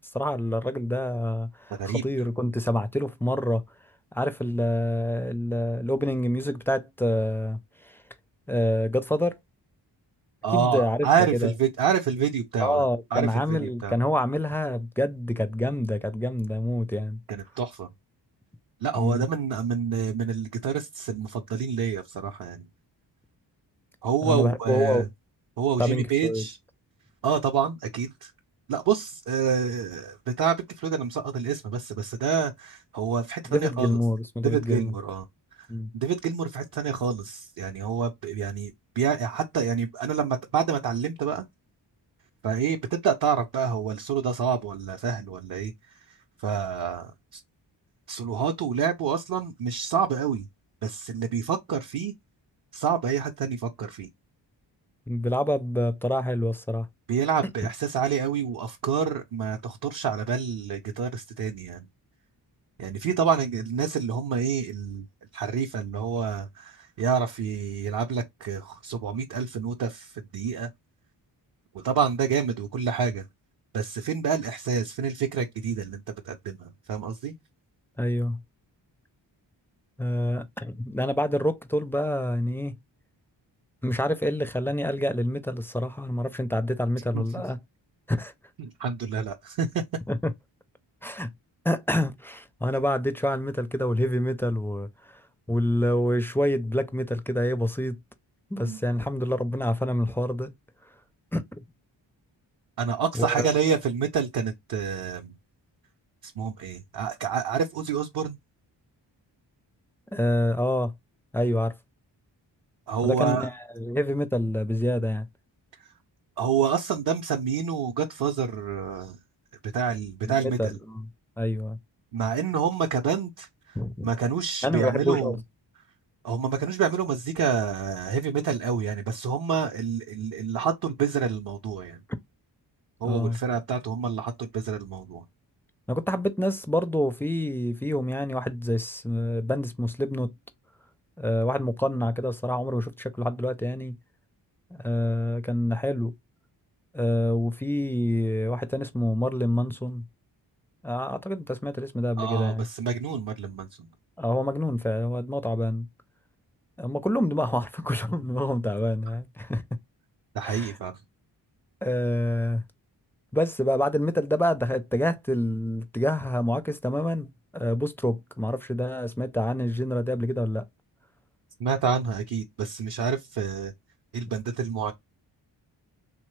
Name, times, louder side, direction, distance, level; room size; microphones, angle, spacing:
voice 1, 0.1-1.5 1.9-3.6 4.1-7.6 8.5-9.3 10.5-11.0 11.4-11.5 12.6-17.2 19.0-19.2 24.2-25.0 25.8-26.4 33.5-34.9 35.7-35.9 55.1-56.9 78.0-78.4 80.0-82.7 83.8-87.6 88.1-88.3 90.1-90.3 91.0-91.3 91.6-94.9 95.5-98.0 98.5-100.5 101.3-101.6 103.2-103.5 110.1-110.9 111.3-111.7 113.0-115.3 120.3-121.0 121.4-121.8 123.8-124.1 124.6-125.4 133.0-133.4 135.9-140.3 141.2-143.9 144.7-146.1 146.9-150.0 150.8-152.6 154.2-155.9 156.8-159.6 160.4-160.7 161.8-162.6 163.3-170.6, left 1 dB, 5° left, 0.4 m, -27 dB
voice 2, 10.4-13.9 17.3-17.9 18.8-22.6 24.0-25.1 25.6-26.6 27.2-28.3 28.7-34.0 34.4-35.3 35.6-35.7 35.9-41.5 42.4-45.7 46.4-47.4 48.1-50.5 50.8-52.1 52.7-54.1 57.1-61.9 62.8-65.1 65.3-70.7 71.7-73.3 73.7-77.4 87.1-87.2 88.6-89.8 98.6-98.8 102.8-105.3 106.2-108.4 112.9-113.5 116.4-119.2 119.6-120.8 122.1-123.8 124.0-125.4 126.2-132.0 133.0-135.2 152.2-153.9 160.3-161.0 171.6-173.7 174.1-174.9, right 7 dB, 55° right, 0.5 m, -28 dB
2.9 x 2.0 x 3.1 m
cardioid pair, 50°, 47 cm